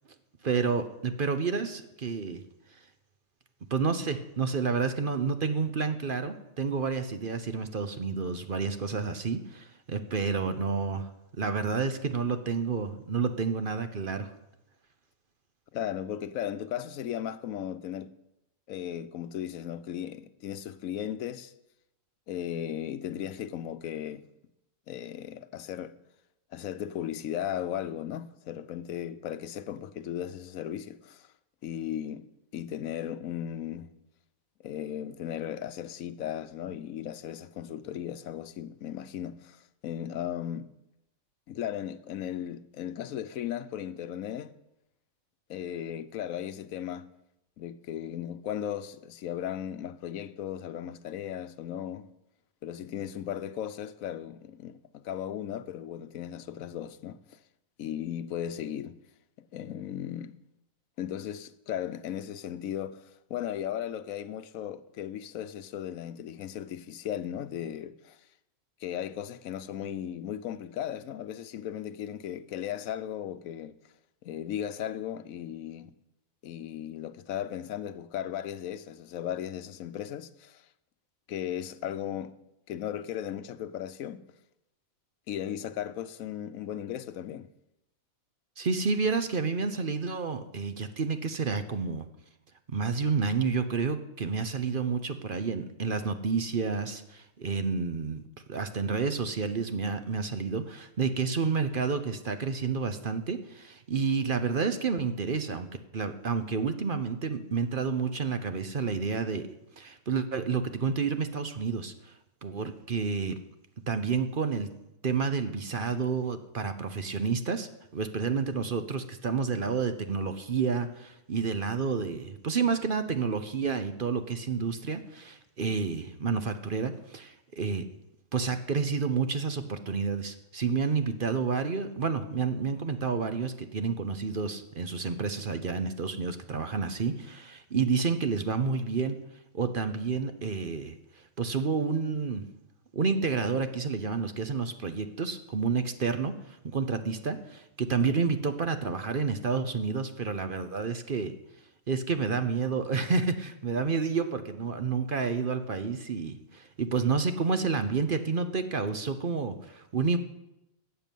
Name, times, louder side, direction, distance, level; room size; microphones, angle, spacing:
voice 1, 0.4-2.4 3.7-11.1 11.4-14.3 88.6-92.1 92.7-98.2 98.5-105.7 105.9-109.5 109.8-112.1 112.4-113.4 113.9-114.7 115.0-127.9 128.3-139.2 139.5-141.0 141.4-142.4 142.9-151.3 151.9-160.2, right 5 dB, 45° right, 0.9 m, -30 dB
voice 2, 15.7-18.1 18.7-21.5 22.3-24.2 24.9-25.9 26.5-31.3 31.6-32.3 32.5-33.9 34.6-40.7 41.5-44.5 45.5-47.1 47.6-52.1 52.6-57.4 57.8-59.0 59.5-60.3 61.0-68.2 68.8-73.8 74.2-75.9 76.4-80.6 81.3-82.3 82.7-84.2 85.3-87.5, left 10 dB, 85° left, 1.1 m, -36 dB
13.5 x 6.9 x 9.1 m
omnidirectional pair, 1.4 m